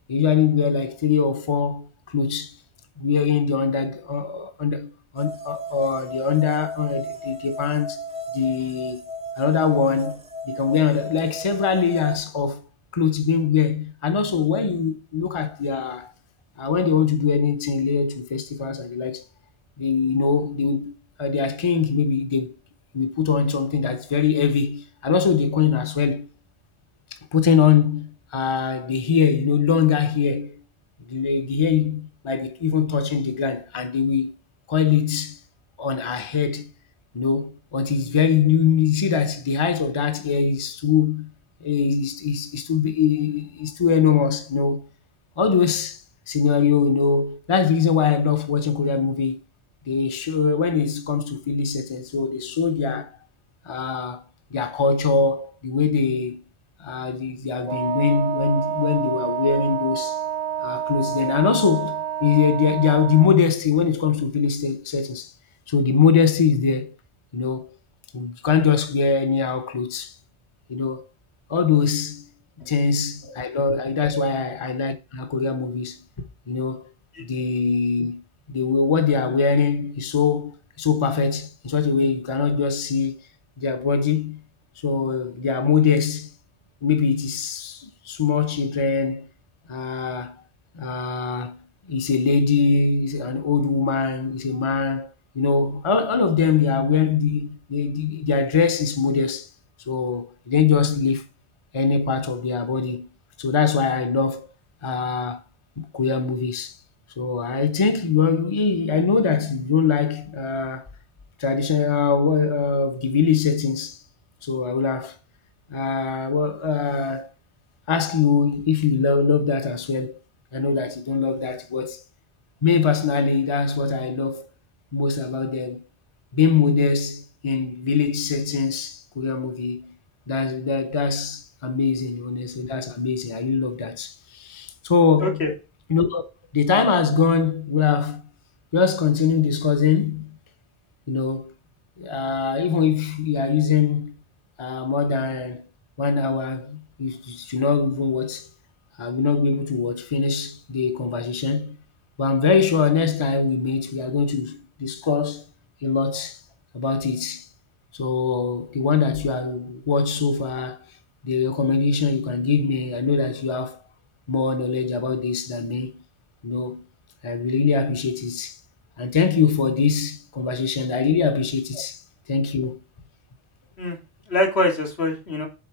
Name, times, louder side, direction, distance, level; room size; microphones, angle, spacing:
voice 1, 0.1-2.6 3.0-8.0 8.3-9.0 9.4-10.2 10.4-12.6 12.9-16.1 16.6-19.2 19.8-20.9 21.2-22.6 22.9-26.3 27.3-30.6 31.0-34.3 34.7-35.4 35.8-36.7 37.1-41.3 41.6-44.8 45.4-46.0 46.3-49.4 49.9-53.1 53.7-54.2 54.5-56.4 56.8-60.2 60.6-65.3 65.7-66.9 67.3-67.7 68.1-70.1 70.7-71.0 71.5-72.3 72.7-76.0 76.5-76.8 77.2-78.2 78.5-80.5 80.8-83.2 83.6-84.4 84.8-86.3 86.8-89.3 89.7-90.3 90.7-91.6 91.9-95.1 95.3-99.5 99.9-101.2 101.7-103.1 103.4-104.5 104.8-105.4 105.8-106.7 107.2-110.9 111.4-114.0 114.4-115.1 115.7-117.3 117.9-120.2 120.5-122.0 122.6-124.4 124.9-125.8 126.3-129.9 130.3-135.4 135.9-136.2 136.5-138.2 138.7-140.3 141.1-141.5 142.0-144.1 144.6-145.6 146.0-148.5 149.0-151.7 152.2-155.4 155.8-156.4 156.7-157.5 158.0-160.8 161.2-163.8 164.3-166.0 166.4-166.8 167.2-168.6 169.0-172.0 172.3-172.8, left 6 dB, 35° left, 0.8 m, -22 dB
sound 1, 5.2-12.2, left 1 dB, 5° right, 0.7 m, -34 dB
Wind instrument woodwind instrument, 57.6-63.4, right 9 dB, 50° right, 0.6 m, -28 dB
voice 2, 174.3-175.5, left 1 dB, 90° left, 2.1 m, -24 dB
7.3 x 3.8 x 4.7 m
omnidirectional pair, 1.0 m